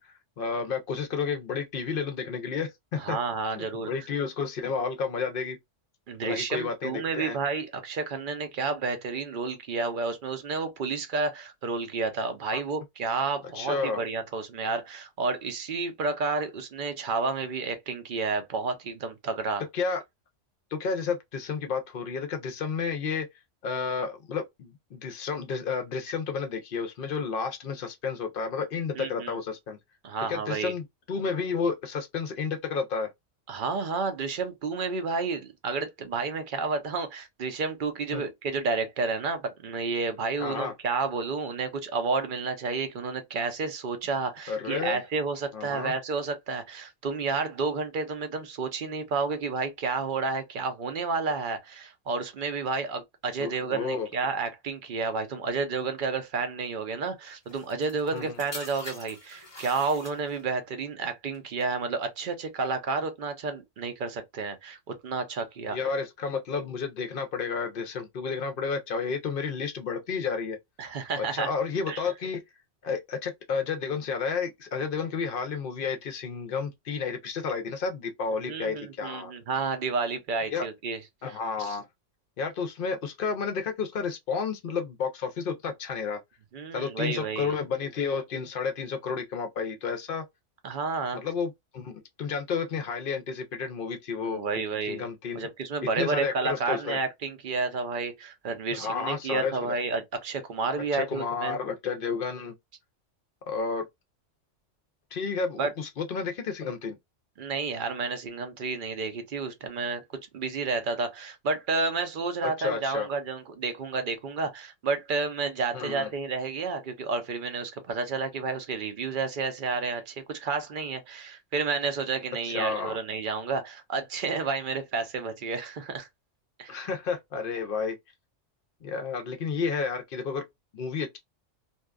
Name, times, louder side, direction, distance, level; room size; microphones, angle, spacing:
voice 1, 0.4-3.2 3.5-5.6 6.2-7.4 13.5-14.0 19.7-20.0 20.7-23.3 23.6-29.8 30.3-33.1 38.1-38.2 40.4-40.7 44.5-45.0 45.5-45.9 53.4-54.1 58.1-58.3 65.7-70.6 71.2-72.4 72.8-79.3 80.5-80.7 81.2-81.9 82.4-86.2 86.7-90.2 91.1-94.4 94.9-95.5 96.0-97.0 98.7-99.7 100.9-102.5 103.5-103.9 105.1-107.0 112.4-113.1 115.7-116.1 122.4-123.0 126.7-128.0 128.8-130.4 130.7-131.2, left 5 dB, 60° left, 0.6 m, -31 dB
voice 2, 2.9-3.9 6.1-19.6 29.0-29.4 30.0-30.7 33.5-65.8 70.8-71.5 71.9-72.0 78.5-81.8 86.5-87.5 90.6-91.2 94.2-95.1 95.4-101.6 105.6-105.7 107.4-110.0 110.3-126.1 126.6-126.8, right 4 dB, 55° right, 0.6 m, -31 dB
sound 1, 57.5-60.6 61.3-61.6, left 2 dB, 25° left, 0.9 m, -44 dB
2.7 x 2.3 x 2.3 m
omnidirectional pair, 1.3 m